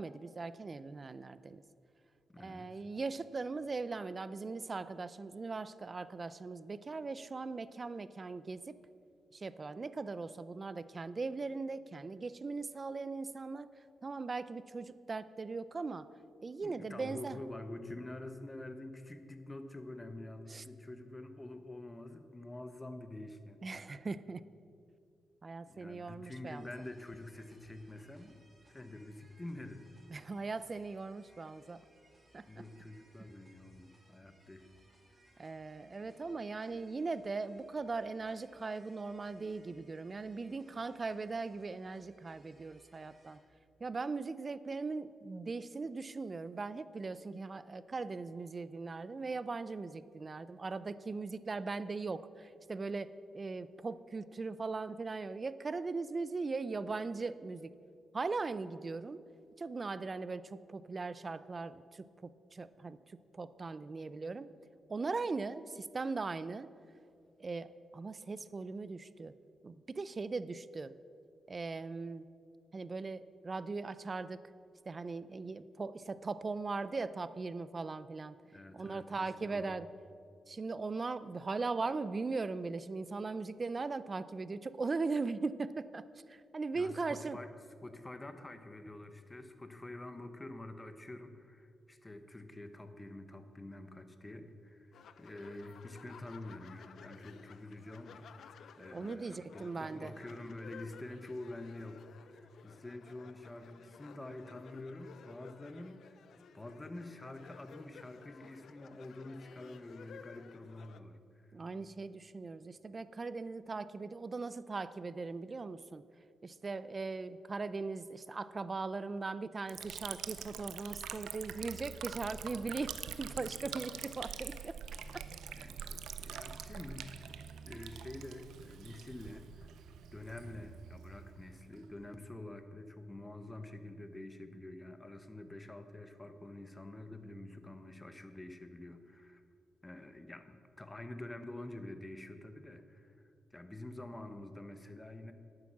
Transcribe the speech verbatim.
Biz erken evlenenlerdeniz. Ee, yaşıtlarımız evlenmedi. Bizim lise arkadaşlarımız, üniversite arkadaşlarımız bekar ve şu an mekan mekan gezip şey yapıyorlar. Ne kadar olsa bunlar da kendi evlerinde, kendi geçimini sağlayan insanlar. Tamam belki bir çocuk dertleri yok ama e, yine de benzer... Bak o cümle arasında verdiğin küçük dipnot çok önemli yalnız. Çocukların olup olmaması muazzam bir değişken. Hayat seni yani yormuş be Hamza. Ben de çocuk sesi çekmesem sen de müzik dinledin. Hayat seni yormuş be Hamza. Çocuklar beni yormuş. Hayat değil. Ee, evet ama yani yine de bu kadar enerji kaybı normal değil gibi görüyorum. Yani bildiğin kan kaybeder gibi enerji kaybediyoruz hayattan. Ya ben müzik zevklerimin değiştiğini düşünmüyorum. Ben hep biliyorsun ki Karadeniz müziği dinlerdim ve yabancı müzik dinlerdim. Aradaki müzikler bende yok. İşte böyle e, pop kültürü falan filan yok. Ya Karadeniz müziği ya yabancı müzik. Hala aynı gidiyorum. Çok nadir hani böyle çok popüler şarkılar Türk pop hani Türk pop'tan dinleyebiliyorum. Onlar aynı, sistem de aynı. E, ama ses volümü düştü. Bir de şey de düştü. Eee Hani böyle radyoyu açardık, işte hani işte top on vardı ya, top yirmi falan filan. Evet, onları evet, takip ederdik. Şimdi onlar hala var mı bilmiyorum bile. Şimdi insanlar müzikleri nereden takip ediyor? Çok onu bile bilmiyorum. Hani benim ya karşım... Spotify, Spotify'dan takip ediyorlar işte. Spotify'ı ben bakıyorum, arada açıyorum. İşte Türkiye top yirmi, top bilmem kaç diye. Ee, hiçbirini tanımıyorum. Yani çok, çok üzücü ama. Ee, onu diyecektim ben de. Bakıyorum böyle listenin çoğu bende yok. Listenin şarkısını dahi tanımıyorum. Bazılarının, bazılarının şarkı adı bir şarkıcı ismi olduğunu çıkaramıyorum. Böyle garip durumlar var. Aynı şeyi düşünüyoruz. İşte ben Karadeniz'i takip ediyorum. O da nasıl takip ederim biliyor musun? İşte e, Karadeniz, işte akrabalarımdan bir tanesi şarkıyı fotoğrafını story'de izleyecek ki şarkıyı bileyim. Başka bir ihtimal yok. Yani şimdi e, şeyle, nesille, dönemle, ya bırak nesli, dönemsel olarak bile çok muazzam şekilde değişebiliyor. Yani arasında beş altı yaş fark olan insanlarda bile müzik anlayışı aşırı değişebiliyor. Ee, yani aynı dönemde olunca bile değişiyor tabii de. Yani bizim zamanımızda mesela yine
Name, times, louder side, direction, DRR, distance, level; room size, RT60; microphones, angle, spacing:
voice 1, 0.0-1.6 2.4-8.8 9.3-13.7 14.0-16.1 16.4-17.4 20.5-20.6 23.6-24.4 25.4-26.7 30.1-31.8 32.3-32.5 35.4-43.4 43.8-53.1 53.3-57.7 58.1-59.2 59.6-64.5 64.9-66.7 67.4-69.3 69.6-70.9 71.5-72.3 72.7-74.4 74.9-78.3 78.7-79.9 80.5-87.4 98.9-100.1 111.5-116.0 116.4-124.8 125.1-125.2 125.6-125.7, right 4 dB, 35° right, 15 dB, 0.4 m, -39 dB
voice 2, 2.3-2.8 16.6-23.6 25.7-28.4 28.7-29.9 32.5-34.7 78.5-79.7 86.7-87.5 87.8-106.3 106.5-111.5 125.5-127.3 127.6-129.7 130.1-139.4 139.8-145.3, left 1 dB, 20° left, 9 dB, 1.0 m, -47 dB
sound 1, 26.5-43.4, right 1 dB, 20° right, 3.2 m, -67 dB
sound 2, 94.9-111.0, left 7 dB, 75° left, 0.5 m, -56 dB
Liquid, 119.7-132.1, right 8 dB, 90° right, 0.5 m, -45 dB
11.5 x 8.8 x 6.0 m, 2.4 s
cardioid pair, 80°, 0 cm